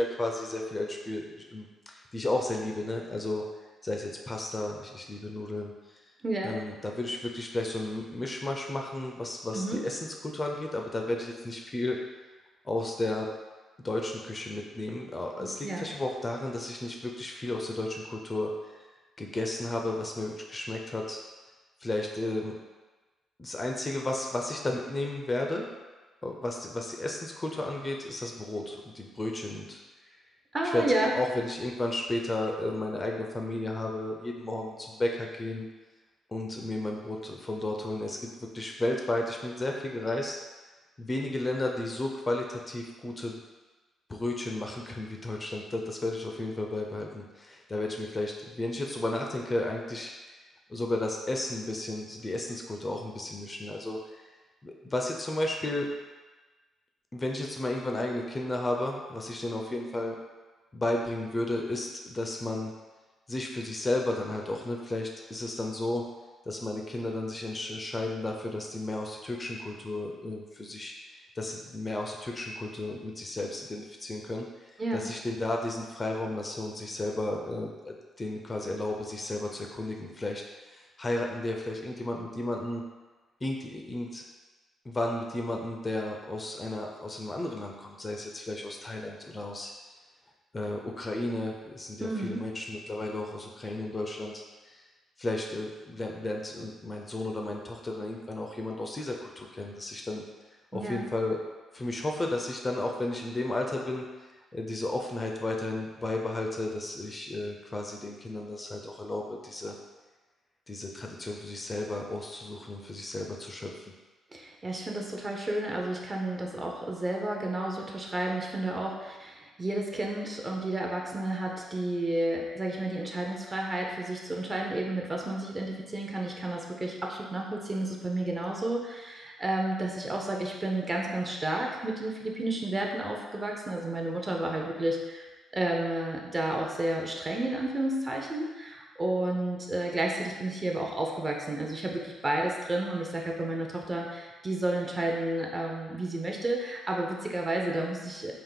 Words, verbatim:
quasi sehr viel als Spiel, die ich auch sehr liebe, ne? Also sei es jetzt Pasta, ich, ich liebe Nudeln. Ja. Ähm, da würde ich wirklich vielleicht so einen Mischmasch machen, was, was mhm. die Essenskultur angeht, aber da werde ich jetzt nicht viel aus der deutschen Küche mitnehmen. Es liegt ja. vielleicht aber auch daran, dass ich nicht wirklich viel aus der deutschen Kultur gegessen habe, was mir wirklich geschmeckt hat. Vielleicht äh, das Einzige, was, was ich da mitnehmen werde, was, was die Essenskultur angeht, ist das Brot und die Brötchen. Und ah, ich werde, ja. auch wenn ich irgendwann später äh, meine eigene Familie habe, jeden Morgen zum Bäcker gehen und mir mein Brot von dort holen. Es gibt wirklich weltweit, ich bin sehr viel gereist, wenige Länder, die so qualitativ gute Brötchen machen können wie Deutschland. Das, das werde ich auf jeden Fall beibehalten. Da werde ich mir vielleicht, wenn ich jetzt drüber nachdenke, eigentlich sogar das Essen ein bisschen, die Essenskultur auch ein bisschen mischen. Also was jetzt zum Beispiel, wenn ich jetzt mal irgendwann eigene Kinder habe, was ich denen auf jeden Fall beibringen würde, ist, dass man sich für sich selber dann halt auch, ne, vielleicht ist es dann so, dass meine Kinder dann sich entscheiden dafür, dass die mehr aus der türkischen Kultur äh, für sich, dass sie mehr aus der türkischen Kultur mit sich selbst identifizieren können, ja. dass ich denen da diesen Freiraum lasse und sich selber, äh, denen quasi erlaube, sich selber zu erkundigen. Vielleicht heiraten die vielleicht irgendjemand mit jemandem, irgendwann mit jemandem, der aus einer aus einem anderen Land kommt, sei es jetzt vielleicht aus Thailand oder aus äh, Ukraine. Es sind ja mhm. viele Menschen mittlerweile auch aus Ukraine in Deutschland. Vielleicht äh, lernt, lernt mein Sohn oder meine Tochter dann irgendwann auch jemand aus dieser Kultur kennen, dass ich dann auf ja. jeden Fall für mich hoffe, dass ich dann auch, wenn ich in dem Alter bin, äh, diese Offenheit weiterhin beibehalte, dass ich äh, quasi den Kindern das halt auch erlaube, diese, diese Tradition für sich selber auszusuchen und für sich selber zu schöpfen. Ja, ich finde das total schön. Also ich kann das auch selber genauso unterschreiben. Ich finde auch, jedes Kind und jeder Erwachsene hat die, sage ich mal, die Entscheidungsfreiheit für sich zu entscheiden, eben mit was man sich identifizieren kann. Ich kann das wirklich absolut nachvollziehen. Das ist bei mir genauso, ähm, dass ich auch sage, ich bin ganz, ganz stark mit den philippinischen Werten aufgewachsen. Also meine Mutter war halt wirklich ähm, da auch sehr streng in Anführungszeichen. Und äh, gleichzeitig bin ich hier aber auch aufgewachsen. Also ich habe wirklich beides drin und ich sage halt bei meiner Tochter, die soll entscheiden, ähm, wie sie möchte. Aber witzigerweise, da muss ich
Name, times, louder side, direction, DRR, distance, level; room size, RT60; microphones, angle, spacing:
voice 1, 0.0-3.4 3.8-5.7 6.4-12.0 12.6-13.3 13.8-18.5 19.2-21.2 21.8-22.5 23.4-25.7 26.2-29.8 30.6-35.7 36.3-38.2 38.5-40.4 41.0-43.4 44.1-50.1 50.7-54.0 54.6-55.9 57.1-60.2 60.7-62.7 63.3-66.0 66.5-74.5 74.9-82.8 83.4-84.2 84.8-89.7 90.5-94.8 95.2-100.2 100.7-101.4 101.7-104.0 104.5-109.7 110.7-113.8, left 2 dB, 25° left, 1 dB, 0.5 m, -33 dB
voice 2, 6.2-6.6 9.5-9.8 15.4-15.9 30.5-31.1 74.8-75.1 92.0-92.4 100.7-101.1 114.3-135.3 135.5-148.3, right 1 dB, 25° right, 0 dB, 0.6 m, -31 dB
3.6 x 2.5 x 3.9 m, 1.3 s
cardioid pair, 90°, 0 cm